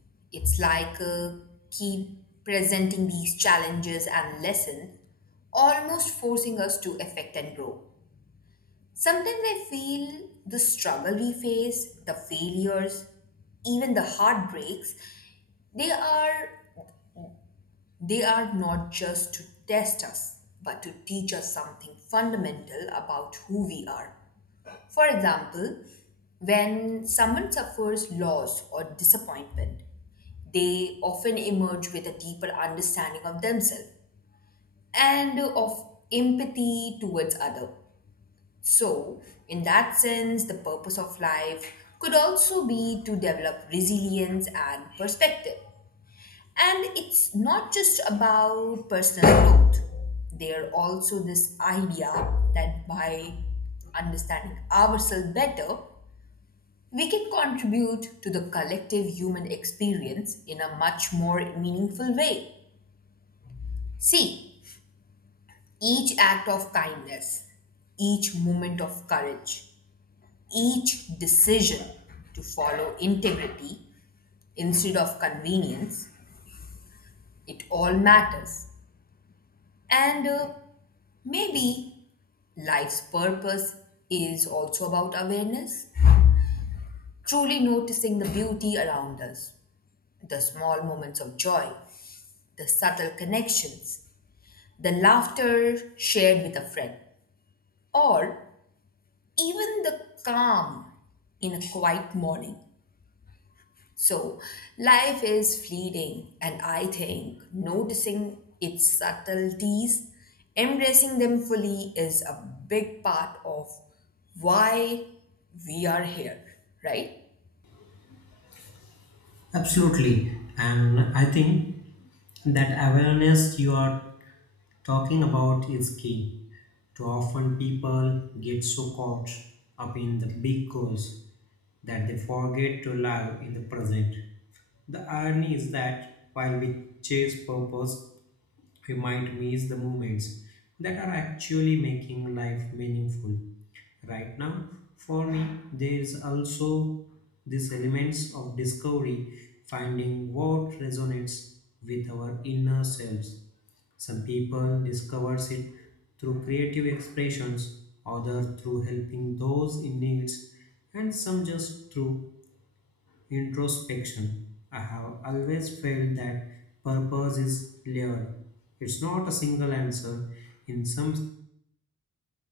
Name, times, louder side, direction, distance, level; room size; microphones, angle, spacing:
voice 1, 0.3-1.5 1.7-2.1 2.5-4.9 5.5-7.8 9.0-13.0 13.6-15.3 15.7-16.6 17.2-17.3 18.0-20.2 20.6-24.1 24.7-25.8 26.4-29.7 30.5-33.9 34.9-35.8 36.1-37.7 38.7-39.2 39.5-45.6 46.2-53.4 53.9-55.8 56.9-62.4 64.0-64.4 65.8-67.4 68.0-69.6 70.5-71.9 72.3-73.8 74.6-76.1 77.5-78.5 79.9-80.6 81.2-81.9 82.6-83.7 84.1-86.7 87.2-89.5 90.3-91.8 92.1-92.2 92.6-94.0 94.8-97.0 97.9-98.4 99.4-100.8 101.4-102.6 104.0-110.0 110.6-113.7 114.4-115.1 115.5-116.4 116.8-117.1, left 4 dB, 25° left, 0.6 m, -25 dB
voice 2, 117.7-118.2 118.4-119.0 119.5-121.7 122.0-122.1 122.4-124.4 124.8-126.3 126.5-126.6 126.9-129.4 129.8-131.1 131.8-134.2 134.9-136.1 136.3-138.0 138.8-143.4 144.0-144.6 145.1-146.9 147.5-151.4 151.8-153.3 154.0-155.8 156.2-157.7 158.0-160.4 160.9-162.2 163.3-164.4 164.7-166.5 166.8-168.3 168.8-171.2, left 3 dB, 60° left, 1.5 m, -28 dB
6.5 x 3.6 x 5.5 m
supercardioid pair, 50°, 39 cm